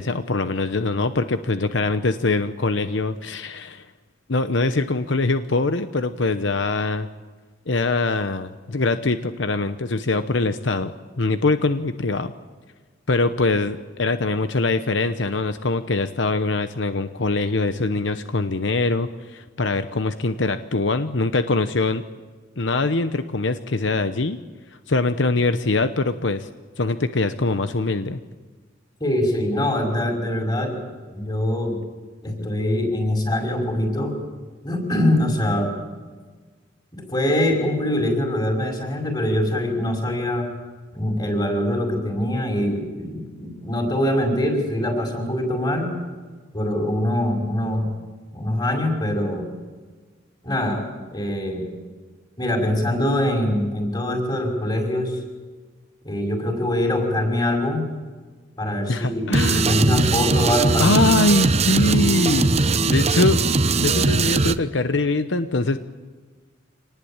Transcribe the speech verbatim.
O por lo menos yo no, no, porque pues yo claramente estudié en un colegio, no, no decir como un colegio pobre, pero pues ya era gratuito, claramente, subsidiado por el Estado, ni público ni privado. Pero pues era también mucho la diferencia, ¿no? No es como que ya estaba alguna vez en algún colegio de esos niños con dinero para ver cómo es que interactúan. Nunca he conocido nadie, entre comillas, que sea de allí, solamente en la universidad, pero pues son gente que ya es como más humilde. Sí, sí, no, de, de verdad, yo estoy en esa área un poquito, o sea, fue un privilegio rodearme de esa gente, pero yo sabí- no sabía el valor de lo que tenía y no te voy a mentir, sí la pasé un poquito mal por unos, unos, unos años, pero nada, eh, mira, pensando en, en todo esto de los colegios, eh, yo creo que voy a ir a buscar mi álbum para ver si, si encuentro una foto o algo para ¡Ay, compartir. sí! De hecho, de hecho estoy viendo que acá arribita, entonces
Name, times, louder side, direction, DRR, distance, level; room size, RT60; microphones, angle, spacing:
voice 1, 0.0-3.8 4.3-7.1 7.7-12.3 13.1-22.0 22.6-24.4 24.9-26.5 26.8-28.2 32.3-32.5 58.9-59.8 60.8-63.4 63.8-65.8, left 3 dB, 70° left, 10 dB, 0.9 m, -23 dB
voice 2, 29.0-30.8 31.1-31.8 32.2-34.2 34.6-35.7 36.9-40.5 40.9-45.9 46.5-47.9 48.3-49.4 50.4-50.8 51.1-51.7 52.4-55.2 56.0-57.8 58.6-61.0, left 1 dB, 20° left, 2 dB, 5.5 m, -23 dB
sound 1, 59.3-64.6, right 3 dB, 35° right, 0.8 m, -20 dB
26.5 x 19.5 x 8.8 m, 1.4 s
head